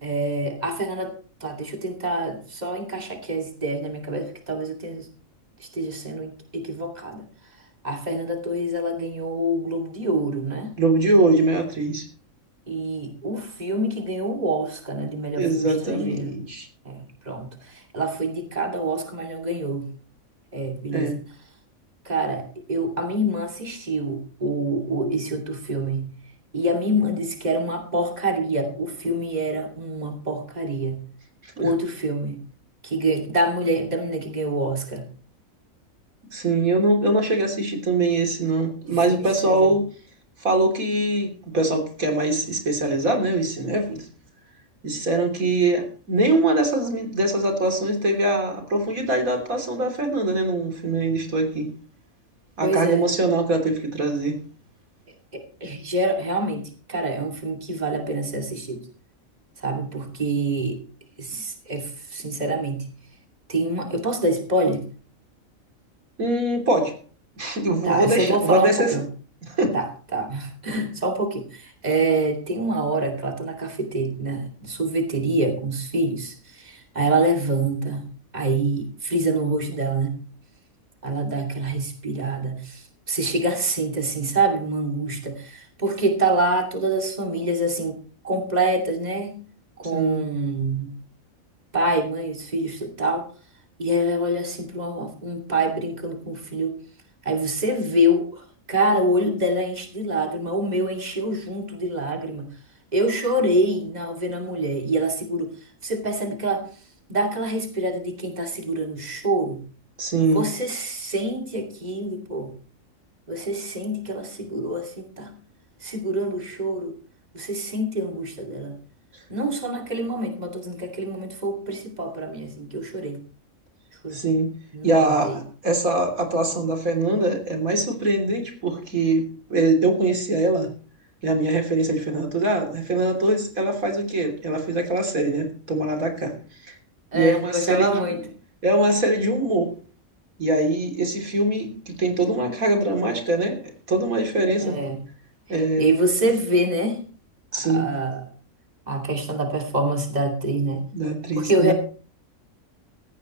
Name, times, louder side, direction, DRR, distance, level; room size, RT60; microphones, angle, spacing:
voice 1, 0.0-1.1 1.4-5.1 5.6-7.3 7.8-10.8 12.7-16.4 16.8-19.9 20.5-21.2 22.0-26.1 26.5-31.1 31.6-32.4 32.8-35.1 38.9-39.0 39.4-39.7 52.6-53.1 55.3-58.8 59.6-60.8 61.2-62.9 63.5-64.8 67.8-69.1 69.7-80.2 81.0-88.0 88.2-89.4 89.8-90.9 91.7-93.3 93.8-96.8 97.2-102.5 102.9-105.5 105.8-106.7 107.1-109.7 110.2-112.6 113.3-115.3 115.8-117.0 117.3-118.7 119.3-123.2 124.0-124.2 124.7-125.4 137.1-138.2 144.6-145.0 145.8-147.0 147.5-148.3 148.9-150.9 151.3-151.7, right 1 dB, 30° right, 3 dB, 2.7 m, -26 dB
voice 2, 10.8-12.1 15.3-16.7 20.9-21.2 31.6-31.7 36.3-39.9 40.4-44.1 44.8-51.7 52.6-54.4 66.2-67.0 67.4-68.9 69.5-69.7 89.9-90.2 110.0-110.4 124.1-124.5 124.8-130.7 131.2-136.3 136.6-136.7 137.1-138.1 138.6-139.7 140.4-144.8 145.5-145.9 147.5-147.9 150.9-151.7, right 2 dB, 85° right, 4 dB, 3.7 m, -22 dB
17.5 x 15.0 x 3.1 m, 0.38 s
omnidirectional pair, 1.4 m